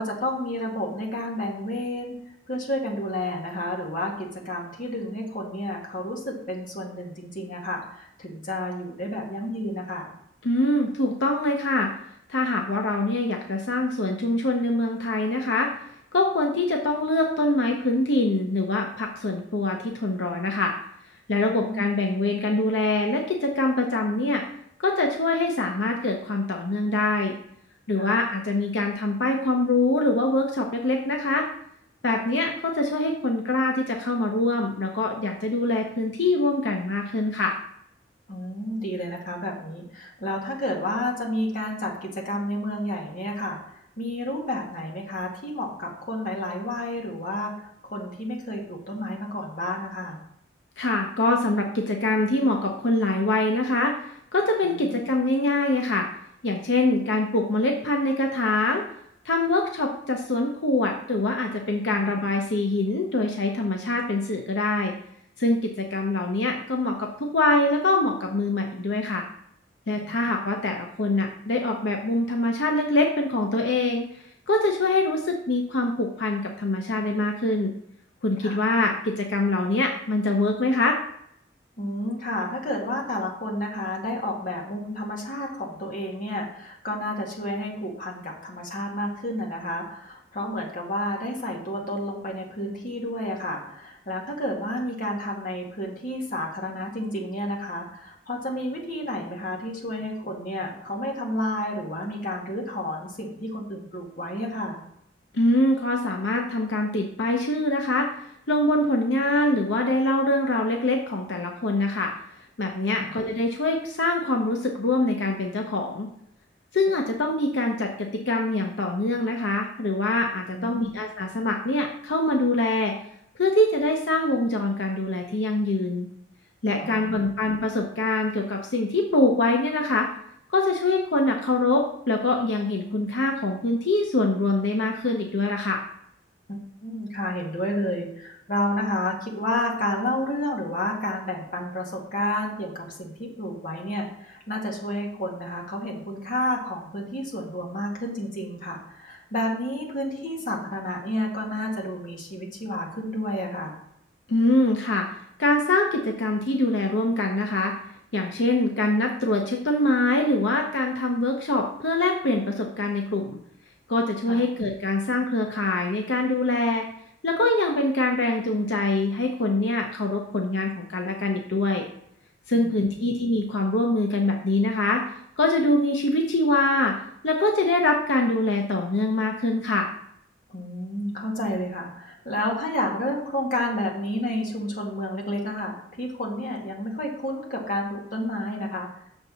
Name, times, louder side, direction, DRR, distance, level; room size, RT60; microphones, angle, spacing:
voice 1, 0.0-2.2 2.5-10.1 21.4-21.9 28.0-28.1 38.3-43.6 44.0-50.2 54.6-55.0 61.9-62.2 69.9-70.4 78.4-78.6 81.8-104.8 112.9-113.1 120.5-120.9 126.8-127.3 136.5-153.8 164.3-164.4 172.5-173.0 180.5-188.9, left 1 dB, 50° left, -1 dB, 2.0 m, -30 dB
voice 2, 10.4-11.9 12.3-15.7 16.1-20.7 21.3-24.4 24.8-27.3 27.9-31.5 32.0-37.5 50.8-53.9 54.3-56.1 56.4-58.8 59.2-64.9 65.4-69.2 69.9-74.1 74.5-77.7 78.2-81.0 105.3-108.1 108.5-112.1 112.6-116.1 116.7-122.9 123.4-126.1 126.6-130.1 130.5-135.8 154.3-155.1 155.4-157.7 158.1-163.4 163.9-166.9 167.2-171.8 172.5-175.0 175.4-177.0 177.2-179.9, left 2 dB, 85° left, 2 dB, 0.8 m, -24 dB
6.7 x 4.6 x 6.8 m, 0.72 s
head